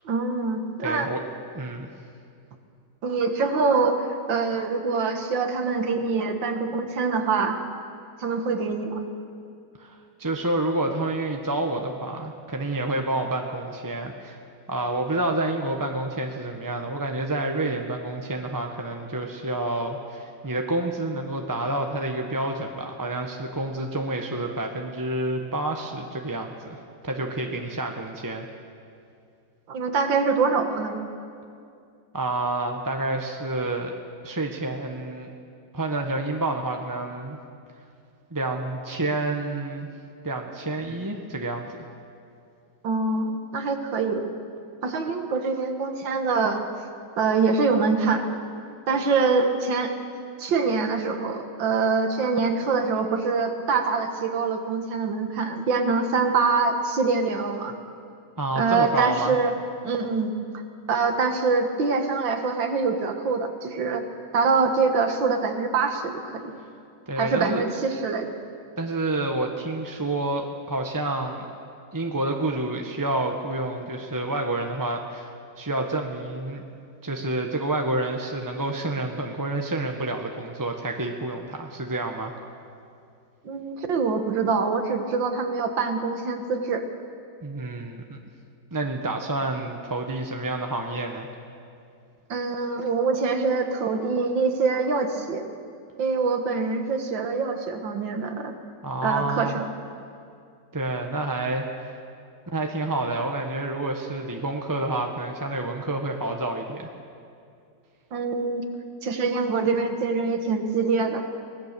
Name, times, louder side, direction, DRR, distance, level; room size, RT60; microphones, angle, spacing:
voice 1, 0.1-1.1 3.0-3.9 4.3-7.6 8.2-9.0 29.7-31.0 42.8-44.2 44.8-46.6 47.2-48.4 48.9-49.9 50.4-57.8 58.6-59.5 59.8-60.3 60.9-64.0 64.3-66.5 67.2-68.3 83.4-86.8 92.3-95.4 96.0-98.5 99.0-99.7 108.1-108.7 109.0-111.2, right 4 dB, 80° right, 5 dB, 2.2 m, -24 dB
voice 2, 0.8-1.2 1.5-1.9 9.8-14.4 14.7-26.8 27.0-28.5 32.1-34.0 34.2-35.3 35.7-37.4 38.3-39.9 40.2-41.7 58.4-59.4 67.1-67.6 68.8-71.4 71.9-76.6 77.0-82.3 87.4-88.2 88.7-91.3 98.8-99.6 100.7-102.0 102.5-106.9, right 2 dB, 15° right, 2 dB, 0.7 m, -29 dB
23.0 x 18.0 x 6.7 m, 2.4 s
omnidirectional pair, 2.0 m